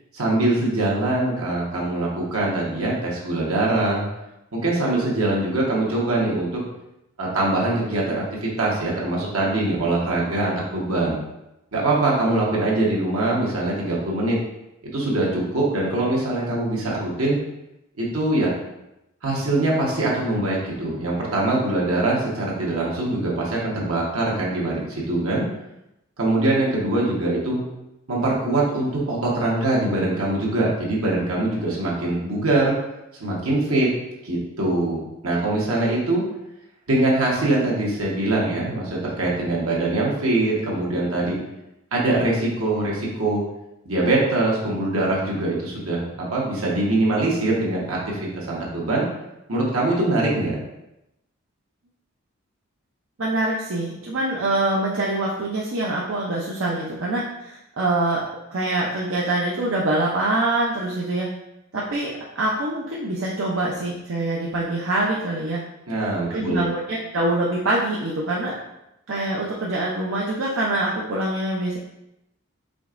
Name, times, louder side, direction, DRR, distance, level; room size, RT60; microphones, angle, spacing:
voice 1, 0.1-4.0 4.5-6.6 7.2-11.2 11.7-14.4 14.9-17.4 18.0-18.5 19.2-25.4 26.2-27.6 28.1-32.7 33.2-33.9 34.2-36.2 36.9-41.4 41.9-43.4 43.8-46.0 46.3-49.0 49.5-50.6 65.9-66.6, right 2 dB, 80° right, -4 dB, 1.4 m, -23 dB
voice 2, 53.2-58.2 58.5-61.3 61.7-65.6 66.2-68.5 69.1-71.8, right 2 dB, 65° right, -4 dB, 0.6 m, -24 dB
5.1 x 3.9 x 2.5 m, 0.88 s
head